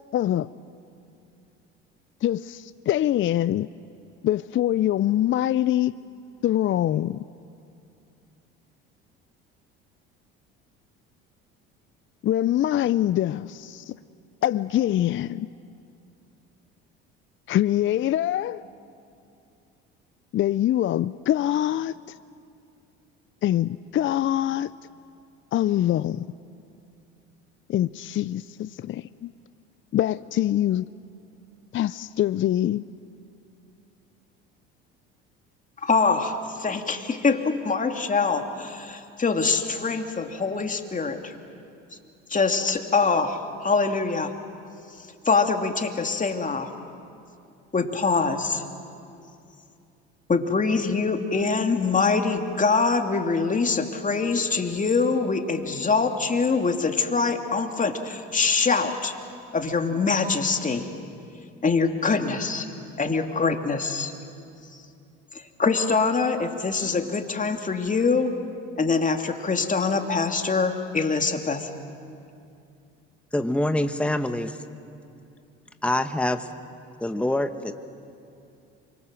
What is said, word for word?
uh, to stand before your mighty throne. Remind us again, Creator, that you are God and God alone. In Jesus' name. Back to you, Pastor V. Oh, thank you, Marshall. Feel the strength of Holy Spirit. Just, oh, hallelujah. Father, we take a Selah. We pause. We breathe you in, mighty God. We release a praise to you. We exalt you with the triumphant shout of your majesty and your goodness and your greatness. Christana, if this is a good time for you, and then after Christana, Pastor Elizabeth. Good morning, family. I have the Lord that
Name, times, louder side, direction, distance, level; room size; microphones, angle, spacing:
voice 1, 0.1-0.5 2.2-3.7 4.2-6.0 6.4-7.2 12.2-13.9 14.4-15.5 17.5-18.6 20.3-21.9 23.4-24.7 25.5-26.2 27.7-29.3 29.9-30.9 31.7-32.8, left 12 dB, 40° left, 0.6 m, -24 dB
voice 2, 35.8-41.3 42.3-44.3 45.2-46.7 47.7-48.7 50.3-59.1 59.5-60.9 61.6-62.7 63.0-64.1 65.3-68.4 68.8-71.7, left 4 dB, 25° left, 2.7 m, -24 dB
voice 3, 73.3-74.6 75.8-76.5 77.0-77.7, left 1 dB, 5° left, 1.4 m, -25 dB
27.5 x 25.0 x 7.6 m
hypercardioid pair, 70°, 30 cm